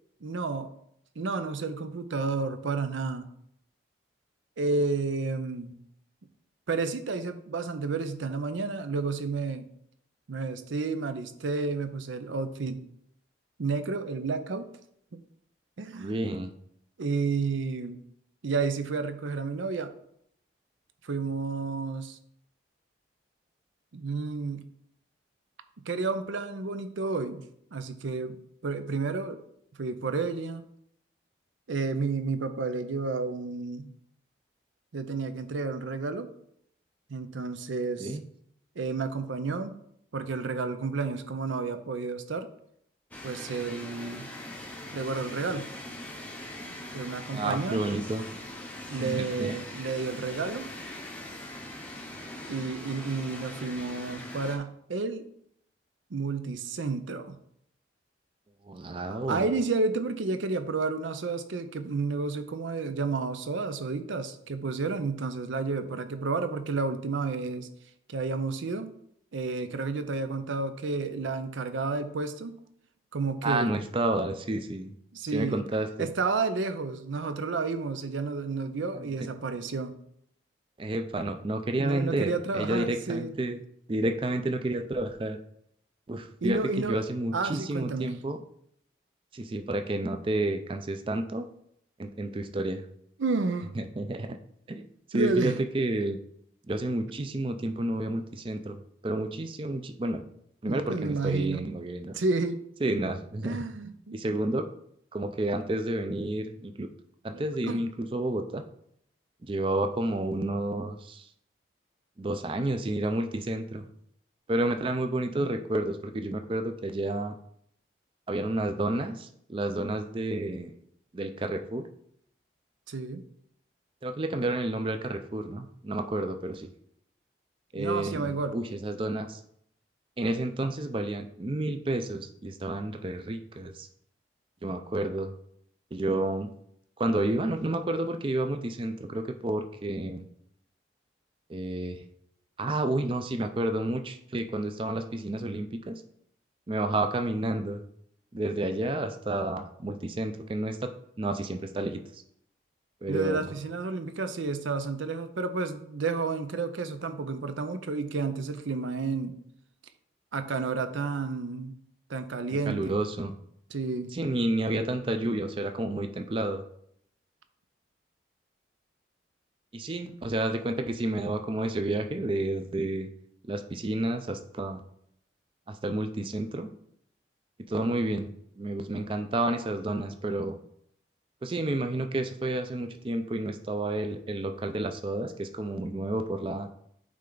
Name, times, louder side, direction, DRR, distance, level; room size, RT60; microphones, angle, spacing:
voice 1, 0.2-0.7 1.2-3.3 4.6-5.8 6.7-9.7 10.3-12.8 13.6-14.7 15.1-15.2 15.8-16.2 17.0-18.0 18.4-19.9 21.0-22.2 23.9-24.7 25.9-27.4 27.7-28.4 28.6-29.4 29.8-30.6 31.7-33.9 34.9-36.3 37.1-38.2 38.8-39.8 40.1-42.5 43.2-44.3 44.9-45.7 46.9-47.9 48.9-50.7 52.5-55.2 56.1-57.4 59.1-67.7 68.1-68.9 69.3-72.6 73.1-73.7 75.1-75.6 76.0-79.9 81.8-83.4 86.4-87.0 87.3-88.2 93.2-93.7 95.1-95.6 100.7-101.6 102.1-102.6 103.4-104.4 107.3-107.8 122.9-123.2 127.7-128.6 153.1-159.4 160.3-161.8 162.1-163.0 163.7-164.1, right 4 dB, 90° right, 10 dB, 0.6 m, -31 dB
voice 2, 15.9-16.5 38.0-38.2 47.3-48.3 49.0-49.5 58.7-59.5 73.4-74.9 75.3-76.1 78.9-79.3 80.8-83.6 83.9-85.4 86.1-88.4 89.3-91.5 92.0-92.8 93.7-94.4 94.7-96.2 96.7-98.8 99.0-100.2 100.6-102.1 102.8-103.6 104.1-104.6 105.1-106.9 107.2-108.6 109.4-111.2 112.2-113.9 114.5-117.4 118.3-120.7 121.1-121.9 124.0-126.7 127.7-129.4 130.2-133.9 134.6-135.3 135.9-136.5 137.0-140.3 141.5-142.0 142.6-145.9 146.7-147.8 148.3-150.9 151.2-152.0 153.0-153.5 162.5-163.3 164.1-166.6 169.7-173.1 173.5-174.8 175.7-176.7 177.7-178.3 178.6-180.6 181.4-186.7, right 1 dB, 30° right, 8 dB, 0.4 m, -30 dB
sound 1, 43.1-54.6, left 1 dB, 10° left, 0.7 m, -41 dB
8.6 x 3.3 x 3.8 m, 0.70 s
head